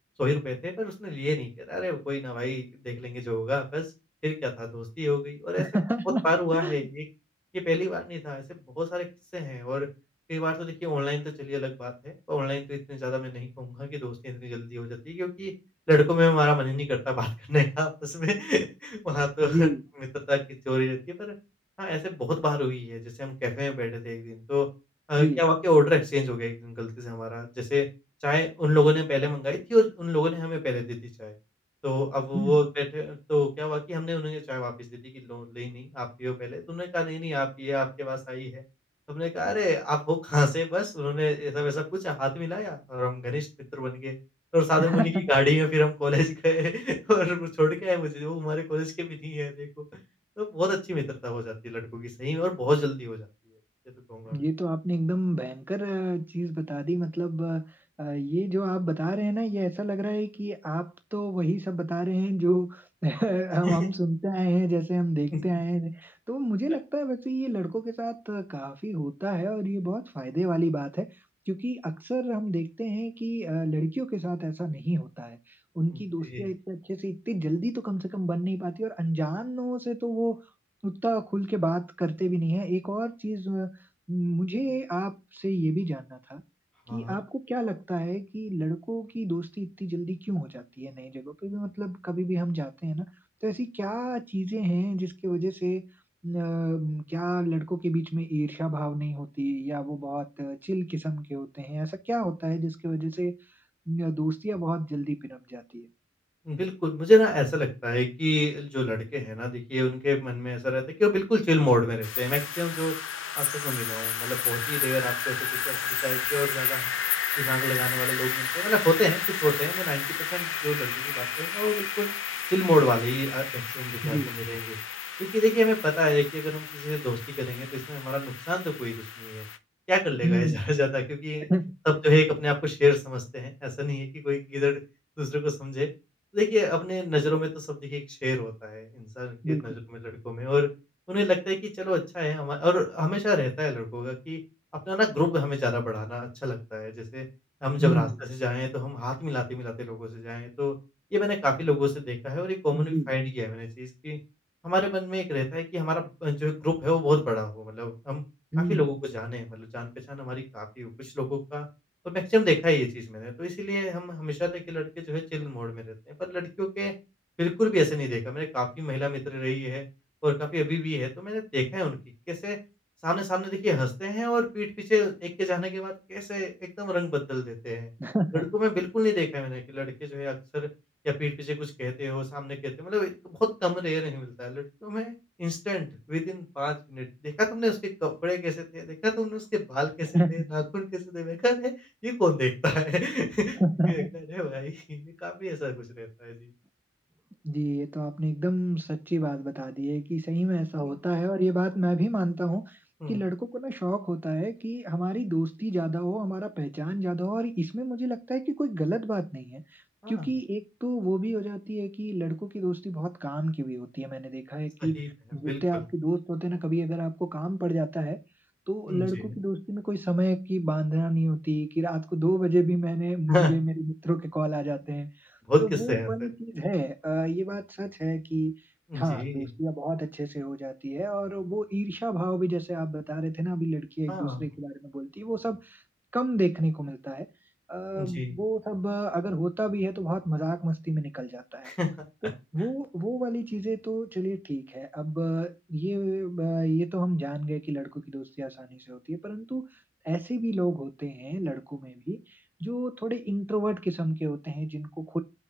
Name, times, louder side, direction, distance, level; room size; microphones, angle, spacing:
voice 1, 0.2-3.8 4.2-5.6 6.2-7.0 7.5-9.1 9.3-9.9 10.3-15.5 15.9-19.7 20.3-20.4 20.7-21.3 21.8-24.7 25.1-27.9 28.2-31.3 31.8-34.7 35.3-38.6 39.1-43.5 43.7-44.1 44.5-49.7 50.4-53.2 54.1-54.4 63.6-63.9 65.3-65.4 76.3-76.4 86.9-87.2 106.4-112.9 113.3-115.4 115.6-116.9 117.4-120.0 120.3-122.1 122.5-124.7 125.2-129.4 129.9-131.5 132.0-134.8 135.2-135.9 136.3-139.7 140.2-140.7 141.1-144.4 144.9-147.2 147.6-148.1 148.4-150.7 151.1-154.2 154.6-158.2 158.6-161.6 162.0-166.9 167.4-169.8 170.2-172.0 172.3-172.6 173.0-177.9 178.3-180.7 181.0-185.1 185.4-191.7 192.0-193.6 193.9-194.0 194.3-196.3 200.8-201.0 203.0-203.2 210.0-210.2 214.9-215.1 215.4-215.6 218.9-219.3 223.3-223.5 225.5-226.3 228.9-229.5 234.1-234.4 237.9-238.3 241.6-241.9, left 1 dB, 5° left, 2.6 m, -28 dB
voice 2, 5.6-6.3 6.5-6.9 19.4-19.8 25.2-25.4 32.3-32.6 44.8-45.2 54.3-57.7 58.0-71.1 71.5-75.4 75.7-80.4 80.8-83.8 84.1-86.4 86.9-93.1 93.4-95.9 96.2-103.4 103.9-105.9 124.0-124.3 130.2-130.6 131.5-131.8 139.4-139.8 147.8-148.1 152.7-153.1 158.5-158.8 178.0-178.4 190.0-190.5 193.6-194.2 197.4-202.8 203.1-209.8 210.1-215.0 215.3-218.2 218.7-225.1 225.6-228.5 228.9-235.8 236.1-237.3 237.7-241.7 242.2-249.7 250.0-252.2 252.6-255.2, right 1 dB, 10° right, 0.7 m, -29 dB
sound 1, 112.0-129.6, left 9 dB, 90° left, 0.7 m, -32 dB
5.6 x 4.8 x 5.8 m
head